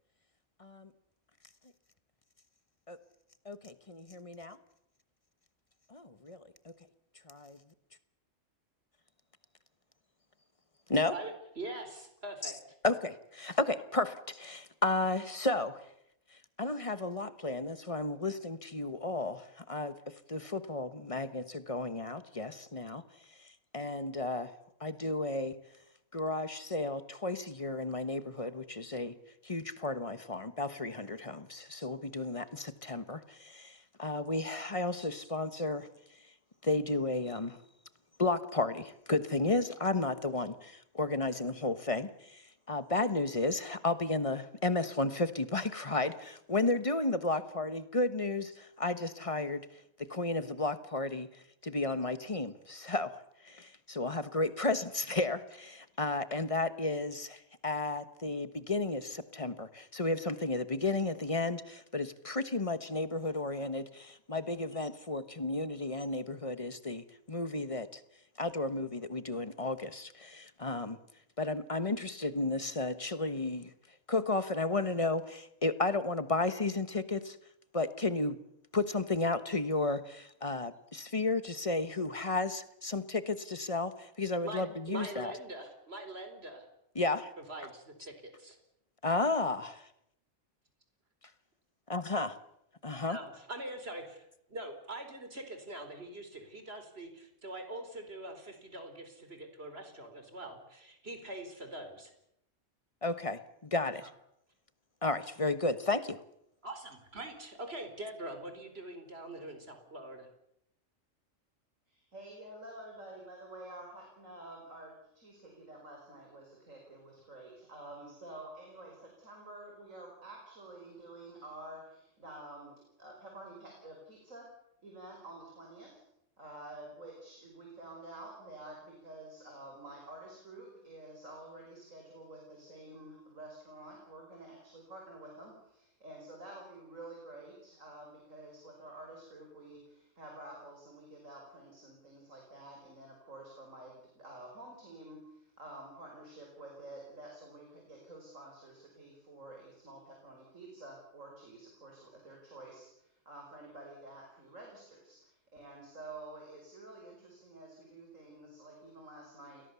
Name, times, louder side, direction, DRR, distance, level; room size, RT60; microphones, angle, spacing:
voice 1, 3.5-4.6 5.9-6.7 7.3-7.6 10.9-11.1 12.4-12.5 12.8-15.8 16.6-23.0 23.7-24.5 24.8-25.6 26.1-29.1 29.4-35.9 36.6-37.6 38.2-49.7 50.1-53.1 53.4-68.0 68.4-71.0 71.4-73.7 74.1-77.4 77.7-78.4 78.7-85.3 86.9-87.3 89.0-89.9 91.9-92.4 92.8-93.2 103.0-104.1 105.0-106.2, left 2 dB, 25° left, 12 dB, 1.2 m, -33 dB
voice 2, 11.1-12.5 84.4-86.7 87.5-88.6 93.1-94.0 94.5-102.1 104.0-104.1 106.6-110.3, right 1 dB, 50° right, 6 dB, 4.6 m, -43 dB
voice 3, 111.9-124.5 124.8-126.0 126.4-159.7, right 2 dB, 80° right, 0 dB, 5.9 m, -50 dB
29.5 x 21.5 x 7.0 m, 0.79 s
omnidirectional pair, 1.3 m